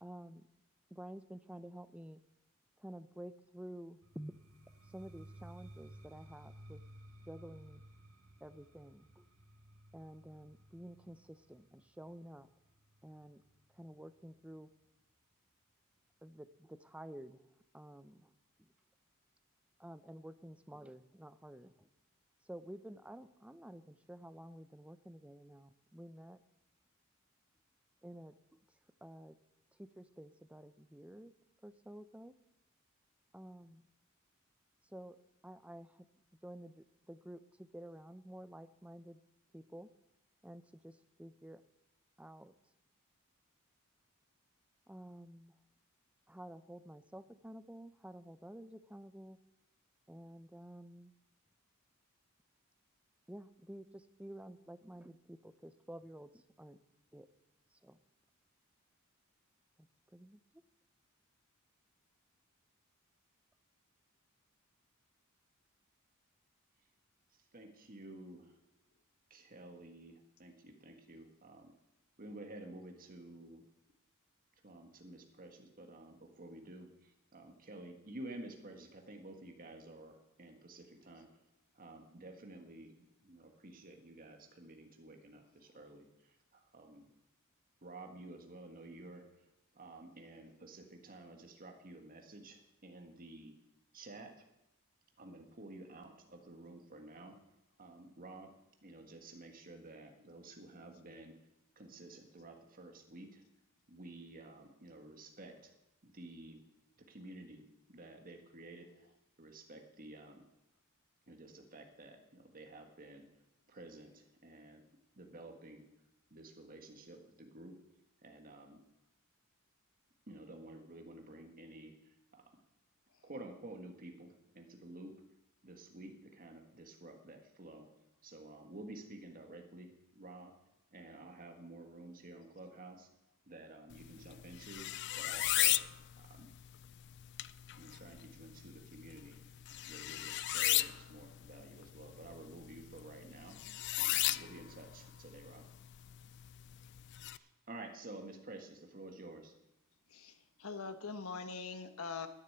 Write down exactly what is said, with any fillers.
um, Brian's been trying to help me kind of break through some of these challenges that I have with juggling everything and um, being consistent and showing up and kind of working through the, the tired um, um, and working smarter, not harder. So we've been, I don't, I'm not even sure how long we've been working together now. We met in a uh, teacher space about a year or so ago. Um, so I, I joined the, the group to get around more like-minded people and to just figure out um, how to hold myself accountable, how to hold others accountable, and um, yeah, be just be around like-minded people, because twelve-year-olds aren't it. So that's pretty much it. Thank you, Kelly. Thank you, thank you. Um, we're gonna go ahead and move it to to, um, to Miss Precious, but um, before we do, um, Kelly, you and Miss Precious, I think both of you guys are in Pacific time. Um, definitely, you know, appreciate you guys committing to waking up this early. Um, Rob, you as well. I know you're um, in Pacific time. I just dropped you a message in the chat. I'm going to pull you out of the room for now, um, Rob, you know, just to make sure that those who have been consistent throughout the first week, we, um, you know, respect the the community that they've created, respect the, um, you know, just the fact that, you know, they have been present and developing this relationship with the group, and, um, you know, don't want to really want to bring any um, quote unquote new people into the loop this week to kind of disrupt that flow. So um, we'll be speaking directly, Rob, and I'll have more rooms here on Clubhouse that um, you can jump into, but also um, I'm trying to get you into the community where you get more value as well. But I'll remove you for right now, and we'll be in touch today, Rob. All right, so Miz Precious, the floor is yours. Hello, good morning. Uh,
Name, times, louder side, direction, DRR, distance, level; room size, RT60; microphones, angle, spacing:
voice 1, 0.0-0.5 0.9-2.2 2.8-4.3 4.8-6.8 7.3-7.8 8.4-9.3 9.9-12.5 13.0-13.4 13.7-14.7 16.2-17.4 17.7-18.3 18.6-18.7 19.8-21.9 22.4-26.4 28.0-28.6 29.0-29.4 29.7-31.3 31.6-32.3 33.3-33.9 34.8-35.2 35.4-36.1 36.4-39.2 39.5-39.9 40.4-41.6 42.2-42.5 44.9-45.5 46.3-49.4 50.1-51.1 53.3-56.8 57.1-57.3 57.7-58.0 59.8-60.6, right 1 dB, 5° right, 12 dB, 0.6 m, -51 dB
sound 1, 4.0-13.8, right 1 dB, 90° right, 1.7 m, -57 dB
voice 2, 67.5-68.5 69.3-71.7 72.2-73.6 74.6-81.3 81.7-87.0 87.8-89.2 89.7-93.5 93.9-94.3 95.2-97.3 97.8-98.5 98.8-101.3 101.7-103.4 103.9-105.7 106.0-106.6 107.1-108.9 109.4-110.4 111.3-113.2 113.7-114.8 115.2-115.8 116.3-117.7 118.2-118.8 120.3-121.9 122.3-122.4 123.2-125.1 125.6-127.8 128.2-130.5 130.9-133.1 133.5-134.9 135.1-135.8 136.2-136.5 137.8-139.4 139.9-145.6 147.3-149.5, right 2 dB, 40° right, 3 dB, 1.7 m, -52 dB
sound 2, 133.9-147.4, left 15 dB, 55° left, 0.4 m, -37 dB
voice 3, 150.1-152.3, left 4 dB, 75° left, 9 dB, 1.3 m, -43 dB
11.0 x 10.0 x 8.7 m, 0.87 s
head